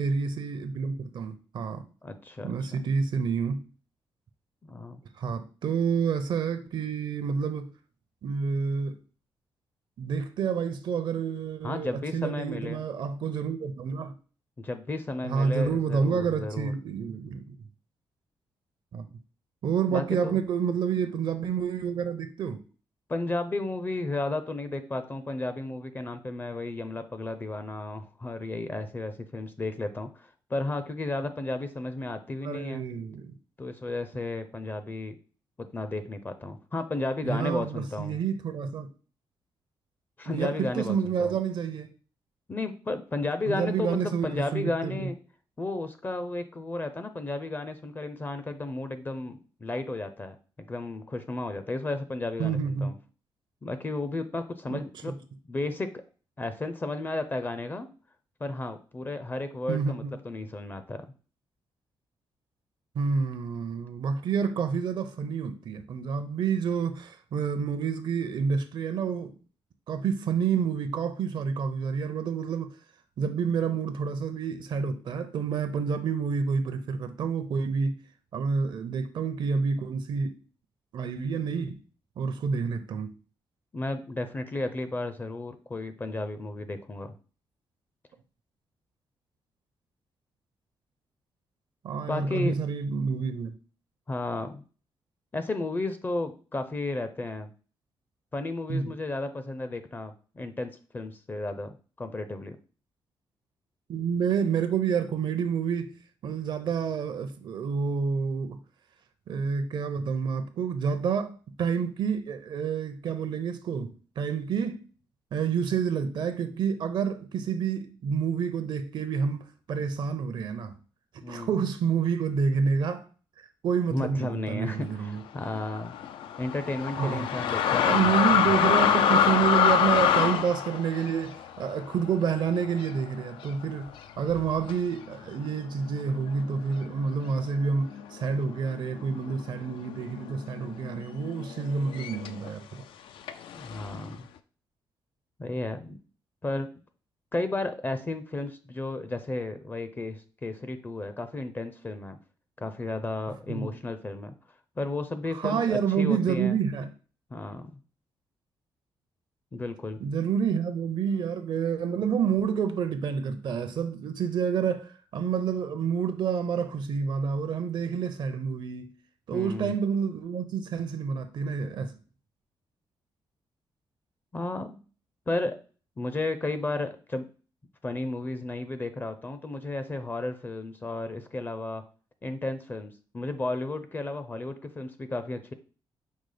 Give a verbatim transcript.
Area से belong करता हूँ। हाँ, अच्छा मैं अच्छा। सिटी से नहीं हूँ। हाँ हाँ, तो ऐसा है कि मतलब अ, देखते हैं भाई इसको, अगर हाँ, जब भी अच्छी समय लगेगी तो मिले, मैं आपको जरूर बताऊंगा। जब भी समय हाँ मिले जरूर बताऊंगा ज़रूर अगर अच्छी। ज़रूर। हाँ, और बाकी बाकी तो आपने कोई मतलब ये पंजाबी मूवी वगैरह देखते हो? पंजाबी मूवी ज़्यादा तो नहीं देख पाता हूँ। पंजाबी मूवी के नाम पे मैं वही यमला पगला दीवाना और यही ऐसे वैसी फिल्म्स देख लेता हूँ। पर हाँ, क्योंकि ज़्यादा पंजाबी समझ में आती भी नहीं है, अरे तो इस वजह से पंजाबी उतना देख नहीं पाता हूँ। हाँ, पंजाबी गाने हाँ, बहुत बस सुनता हूँ। यही थोड़ा सा। यार पंजाबी फिर गाने तो बहुत समझ में सुनता आ हूँ। जानी चाहिए। नहीं, पर पंजाबी गाने पंजाबी तो गाने मतलब सुन पंजाबी सुन लेते गाने, हो तो? वो उसका वो एक वो रहता है ना, पंजाबी गाने सुनकर इंसान का एकदम मूड एकदम लाइट हो जाता है, एकदम खुशनुमा हो जाता है, इस वजह से पंजाबी हम्म गाने हम्म सुनता हूँ। हम्म। बाकी वो भी उतना कुछ समझ अच्छा मतलब अच्छा। बेसिक एसेंस समझ में आ जाता है गाने का, पर हाँ पूरे हर एक हम्म वर्ड का हम्म मतलब हम्म। तो नहीं समझ में आता। हम्म, बाकी यार काफी ज्यादा फनी होती है पंजाबी जो मूवीज की इंडस्ट्री है ना, वो काफी फनी मूवी, काफी सारी काफी सारी यार। मैं तो मतलब जब भी मेरा मूड थोड़ा सा भी सैड होता है तो मैं पंजाबी मूवी को ही प्रेफर करता हूँ। वो कोई भी अब देखता हूँ कि अभी कौन सी आई हुई है नई, और उसको देख लेता हूँ। मैं डेफिनेटली अगली बार ज़रूर कोई पंजाबी मूवी देखूंगा। हाँ यार बाकी काफी सारी मूवीज में। हाँ, ऐसे मूवीज़ तो काफ़ी रहते हैं। फनी मूवीज़ मुझे ज़्यादा पसंद है देखना, इंटेंस फिल्म्स से ज़्यादा कंपेरेटिवली। मैं मेरे को भी यार कॉमेडी मूवी मतलब ज्यादा अ, वो अ, क्या बताऊं मैं आपको, ज्यादा टाइम की अ, अ, क्या बोलेंगे इसको, टाइम की यूसेज लगता है। क्योंकि अगर किसी भी मूवी को देख के भी हम परेशान हो रहे हैं ना, तो हम्म, उस मूवी को देखने का कोई मतलब नहीं मतलब बनता नहीं मेरी है। नजरों में। हाँ, एंटरटेनमेंट के लिए इंसान देखता है। हाँ, मूवी देख रहे हैं तो खुश होने के लिए, अपना टाइम पास करने के लिए, अ, खुद को बहलाने के लिए देख रहे हैं, तो फिर अगर वहाँ भी अ, ये चीजें होगी तो फिर मतलब वहां से भी हम सैड होके आ रहे हैं, कोई मतलब सैड मूवी देख ली तो सैड होके आ रहे हैं, वो उस चीज का मतलब नहीं बनता यार फिर। हाँ, वही है। पर कई बार ऐसी फिल्म्स जो जैसे वही केस केसरी टू है, काफ़ी इंटेंस फिल्म है, काफ़ी ज़्यादा हम्म। इमोशनल फिल्म है, पर वो सब भी हाँ फिल्म्स यार अच्छी वो भी होती हैं। जरूरी है। हाँ, बिल्कुल। जरूरी है वो भी यार, अ, मतलब वो मूड के ऊपर डिपेंड करता है सब चीजें। अगर हम मतलब मूड तो हमारा खुशी वाला और हम देख ले सैड मूवी, तो उस हम्म। टाइम पे मतलब वो चीज सेंस नहीं बनाती ना ऐसे। हाँ, पर मुझे कई बार जब फनी मूवीज नहीं भी देख रहा होता हूँ, तो मुझे ऐसे हॉरर फिल्म्स और इसके अलावा इंटेंस फिल्म्स, मुझे बॉलीवुड के अलावा हॉलीवुड की फिल्म्स भी काफ़ी अच्छी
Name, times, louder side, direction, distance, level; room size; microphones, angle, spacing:
voice 1, 0.0-1.8 2.4-3.6 5.2-7.7 8.2-9.0 10.0-14.1 15.2-17.6 18.9-19.1 19.6-22.6 32.4-33.3 37.2-38.9 40.3-41.9 43.5-45.1 52.4-52.9 54.7-55.1 59.7-60.2 63.0-69.4 69.9-72.8 73.2-78.0 78.3-80.3 80.9-81.8 82.2-83.1 91.8-93.5 98.7-98.9 103.9-108.6 109.3-114.8 115.3-120.7 121.1-123.1 123.6-125.2 127.0-127.3 127.8-142.8 153.5-153.8 155.3-156.9 160.0-168.9 169.3-171.9, right 6 dB, 65° right, 0.6 m, -29 dB
voice 2, 2.0-2.8 4.6-5.0 11.6-12.8 14.6-16.7 19.9-20.4 23.1-32.8 33.6-35.2 35.6-38.2 40.2-41.4 42.5-45.2 45.6-53.0 53.6-55.2 55.5-55.9 56.4-57.9 58.4-61.1 83.7-87.2 92.1-92.6 94.1-94.6 95.3-97.5 98.3-102.6 121.2-121.5 123.9-125.9 126.4-128.2 143.5-144.3 145.4-146.0 146.4-146.7 147.3-152.2 152.6-154.3 154.8-156.6 157.3-157.8 159.5-160.0 169.3-169.8 174.3-174.8 175.3-175.6 176.0-177.3 177.8-181.8 182.2-185.5, left 2 dB, 25° left, 0.5 m, -33 dB
sound 1, 125.4-133.0 133.4-133.5 134.3-134.7 135.5-135.6 135.9-137.6 137.9-138.5 138.7-142.5 143.3-144.1, left 8 dB, 90° left, 0.4 m, -26 dB
5.4 x 2.0 x 4.9 m
cardioid pair, 125°, 9 cm